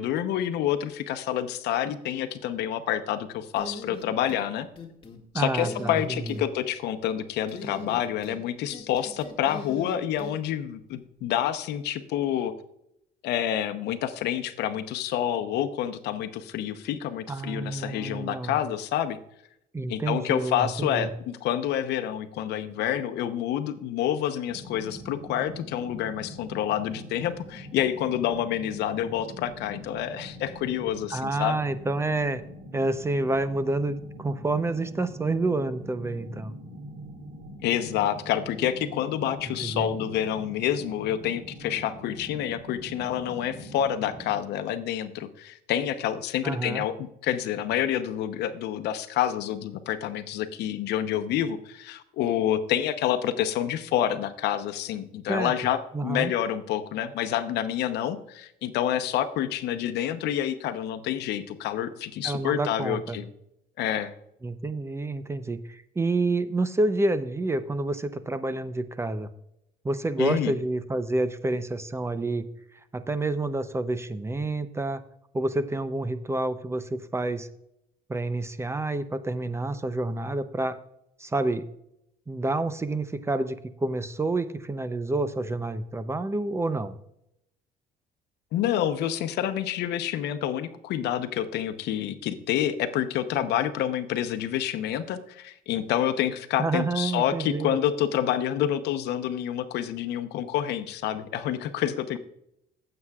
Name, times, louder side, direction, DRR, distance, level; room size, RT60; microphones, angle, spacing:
voice 1, 0.0-4.7 5.3-12.5 13.2-19.2 19.9-31.6 37.6-63.3 63.8-64.1 70.2-70.5 88.5-102.2, left 10 dB, 80° left, 9 dB, 0.8 m, -28 dB
sound 1, 3.6-4.5 4.8-5.2 5.6-6.4 7.5-8.4 8.7-10.3, left 3 dB, 30° left, 2.1 m, -40 dB
voice 2, 5.3-6.4 17.3-18.6 19.7-21.1 31.1-32.4 32.7-36.6 39.6-39.9 46.4-46.9 55.3-55.5 55.9-56.3 62.2-63.2 64.4-69.3 69.8-72.5 72.9-75.0 75.3-77.5 78.1-80.8 81.2-81.6 82.3-87.0 96.6-97.8, right 2 dB, 15° right, 12 dB, 0.6 m, -28 dB
sound 2, 24.5-44.4, equal, 55° right, 2.3 m, -43 dB
15.5 x 7.8 x 2.4 m, 0.80 s
cardioid pair, 110°, 17 cm